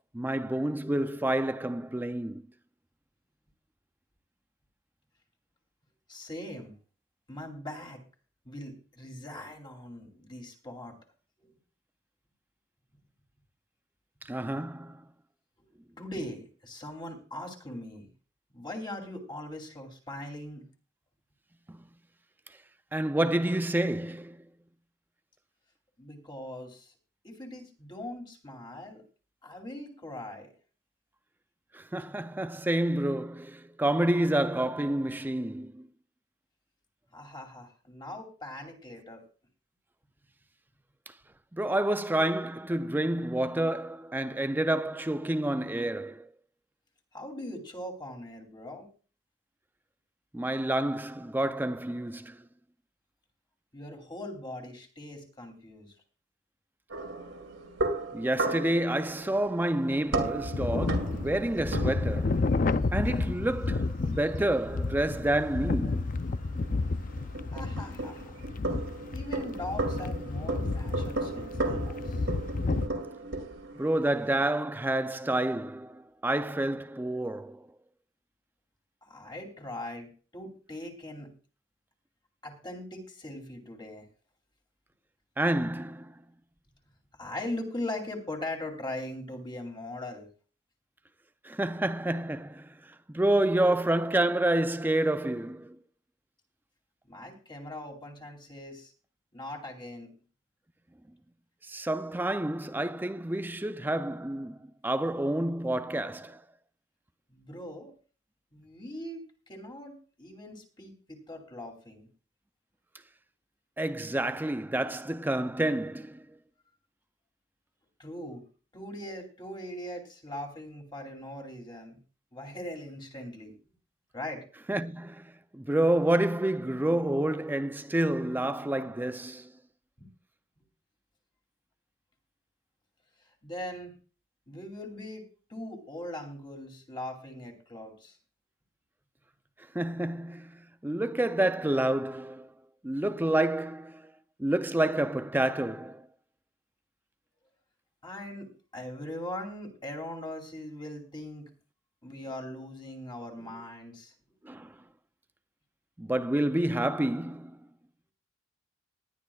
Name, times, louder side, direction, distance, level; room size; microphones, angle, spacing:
voice 1, 0.1-2.4 14.2-15.0 21.7-21.8 22.9-24.4 31.7-35.9 41.5-46.3 50.3-52.4 58.1-62.5 62.9-66.1 73.8-77.7 85.4-86.1 91.4-92.8 93.1-95.8 101.6-104.6 104.8-106.4 113.8-116.3 124.7-129.5 139.7-142.5 142.8-144.1 144.4-146.1 154.4-154.8 156.0-157.6, right 1 dB, 10° right, 0.4 m, -29 dB
voice 2, 6.1-6.8 7.3-8.0 8.4-11.0 11.4-11.6 15.6-15.7 16.0-18.1 18.5-20.6 26.0-26.9 27.2-29.0 29.4-30.5 37.1-39.2 47.1-48.9 53.7-55.9 67.5-68.4 69.1-72.3 79.0-81.3 82.4-84.1 87.2-90.3 97.0-98.9 99.3-100.1 107.3-107.9 108.5-112.1 118.0-118.5 118.7-122.0 122.3-123.5 124.1-124.5 130.0-130.1 133.2-133.9 134.5-138.2 148.0-151.5 152.0-154.1, left 1 dB, 25° left, 2.8 m, -41 dB
sound 1, 56.9-74.4, right 2 dB, 90° right, 2.6 m, -36 dB
sound 2, 60.2-72.9, left 3 dB, 45° left, 0.5 m, -31 dB
19.5 x 11.5 x 2.3 m
head